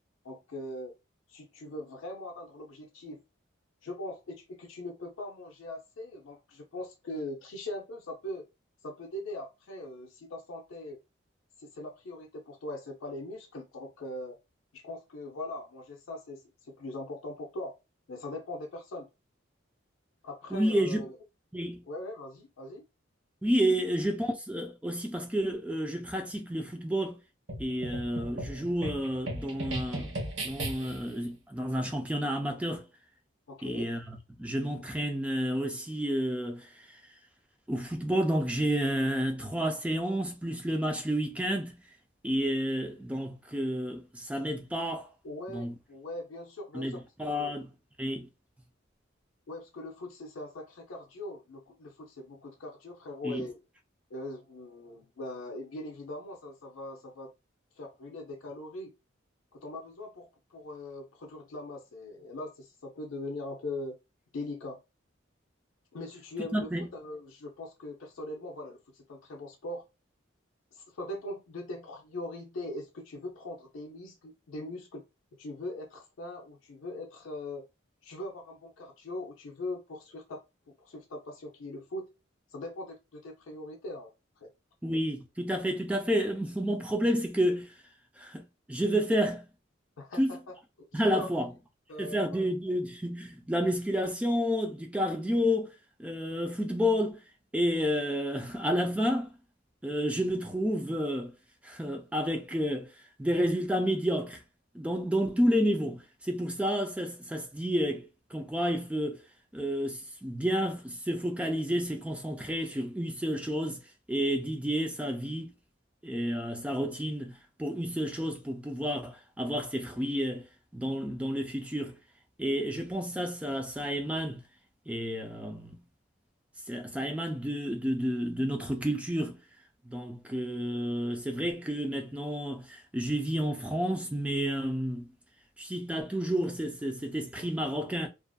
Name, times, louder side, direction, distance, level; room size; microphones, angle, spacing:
voice 1, 0.2-0.9 1.3-3.2 3.8-8.4 8.8-11.0 11.6-14.4 14.7-17.7 18.1-19.1 20.2-21.1 21.9-22.8 23.8-23.9 33.5-33.9 45.2-47.5 49.5-53.6 54.1-57.3 57.8-58.9 59.5-64.0 64.3-64.8 65.9-69.8 70.7-75.0 75.4-77.7 78.0-80.4 80.7-82.1 82.5-84.1 84.4-84.5 90.0-91.3 91.9-92.5, left 1 dB, 85° left, 0.5 m, -41 dB
voice 2, 20.5-21.0 21.5-21.8 23.4-27.2 27.6-30.2 30.4-32.8 33.6-36.7 37.7-41.8 42.2-45.1 45.5-45.7 46.7-47.7 48.0-48.3 53.2-53.5 66.5-66.9 84.8-87.7 88.2-88.4 88.7-89.5 90.2-90.4 90.9-91.5 92.0-95.7 96.0-97.2 97.5-99.3 99.8-101.3 101.6-102.9 103.2-104.4 104.7-109.2 109.5-113.8 114.1-115.5 116.0-120.5 120.7-122.0 122.4-124.4 124.9-125.8 126.7-129.4 129.9-135.1 135.6-138.1, equal, 5° right, 0.3 m, -30 dB
sound 1, 27.5-31.1, right 1 dB, 70° right, 0.9 m, -37 dB
2.5 x 2.4 x 2.2 m
head